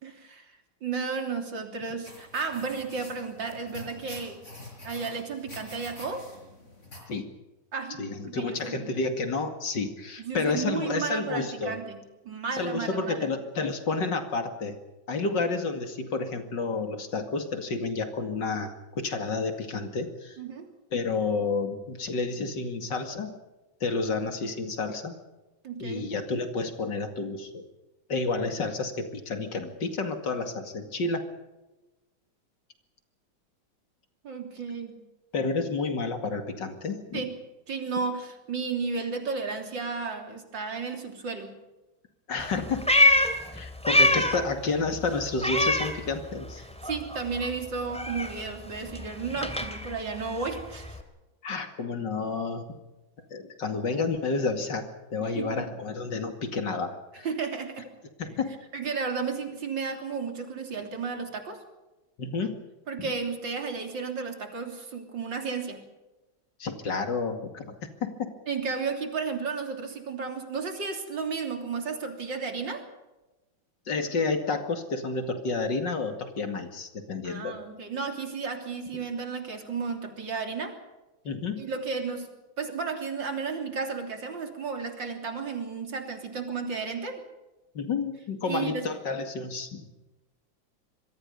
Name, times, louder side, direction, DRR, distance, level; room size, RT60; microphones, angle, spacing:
voice 1, 0.0-4.4 4.8-6.3 7.7-8.9 10.2-13.3 20.4-20.7 25.6-26.1 34.2-35.0 37.1-37.4 37.7-41.5 46.8-51.0 55.2-55.7 57.2-57.9 58.7-61.6 62.9-65.8 68.5-72.8 77.2-80.8 81.6-87.2 88.5-88.9, right 5 dB, 70° right, 4 dB, 3.9 m, -33 dB
sound 1, 2.0-7.0, left 1 dB, 35° left, 6.1 m, -46 dB
voice 2, 8.0-11.8 12.5-14.8 15.1-20.4 20.9-23.3 23.8-25.1 25.8-27.6 28.1-31.3 35.3-37.3 42.3-42.9 43.5-46.6 51.4-52.6 53.3-57.3 58.2-58.5 62.2-62.6 63.0-63.1 66.6-67.7 68.0-68.3 73.9-77.5 81.2-81.6 87.7-89.9, left 4 dB, 65° left, 6 dB, 2.9 m, -30 dB
Meow, 42.4-44.5 44.8-46.6 46.8-51.0, left 1 dB, 5° left, 2.3 m, -26 dB
26.0 x 22.0 x 5.4 m, 1.1 s
omnidirectional pair, 2.1 m